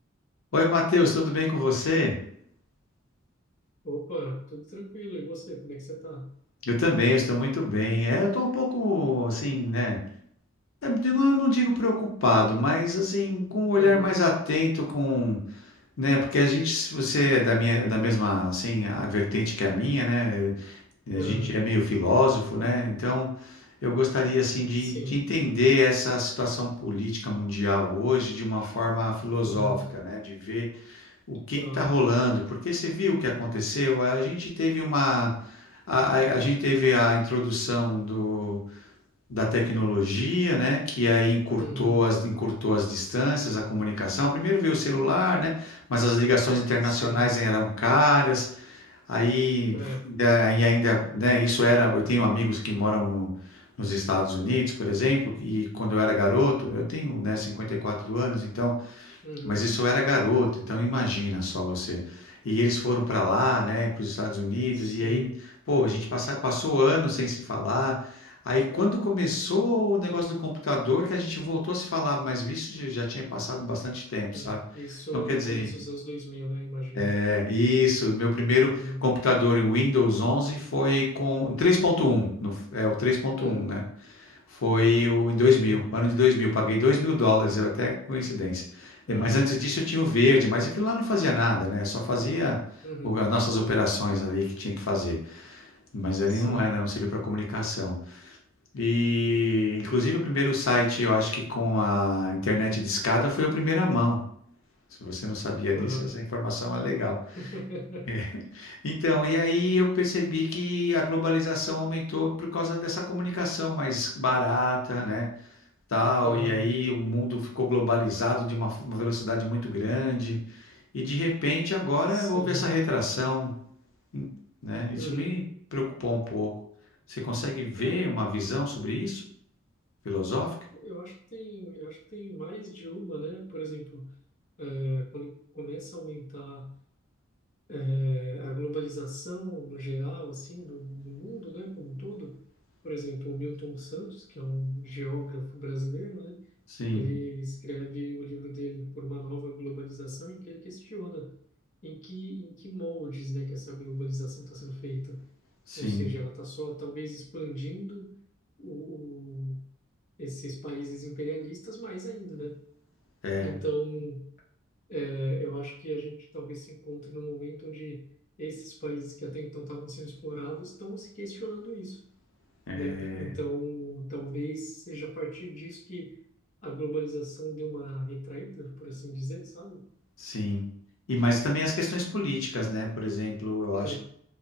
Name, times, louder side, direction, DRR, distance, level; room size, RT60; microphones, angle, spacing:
voice 1, 0.5-2.2 6.7-10.0 10.8-15.4 16.0-38.6 39.3-59.2 59.4-65.3 65.7-74.6 75.1-75.7 76.9-83.8 84.2-92.6 93.0-95.7 95.9-98.4 98.7-104.2 105.0-107.2 108.1-108.3 108.5-115.3 115.9-120.4 120.9-123.5 124.1-124.3 124.6-125.4 125.7-126.5 127.1-129.2 130.0-130.5 146.8-147.1 155.7-156.0 163.2-163.5 172.7-173.2 180.2-180.6 181.1-184.0, left 2 dB, 85° left, 0 dB, 0.6 m, -26 dB
voice 2, 3.8-6.3 13.7-14.1 21.1-21.5 24.7-25.1 29.4-29.9 31.6-31.9 41.5-42.0 46.8-47.3 49.7-50.0 59.2-59.6 64.7-65.3 74.3-77.2 78.7-79.0 83.4-83.8 85.6-85.8 89.1-89.4 92.8-93.2 96.3-96.6 105.7-106.1 107.3-108.1 116.2-116.6 122.1-122.7 125.0-125.4 127.8-128.1 130.7-134.1 134.6-136.7 137.7-142.4 142.8-146.4 146.9-151.3 151.8-155.2 155.8-158.1 158.6-159.6 160.2-162.6 163.4-164.2 164.9-168.0 168.4-172.0 172.7-176.1 176.6-179.8 183.7-184.0, right 1 dB, 35° left, -2 dB, 0.5 m, -36 dB
2.8 x 2.1 x 2.5 m, 0.65 s
head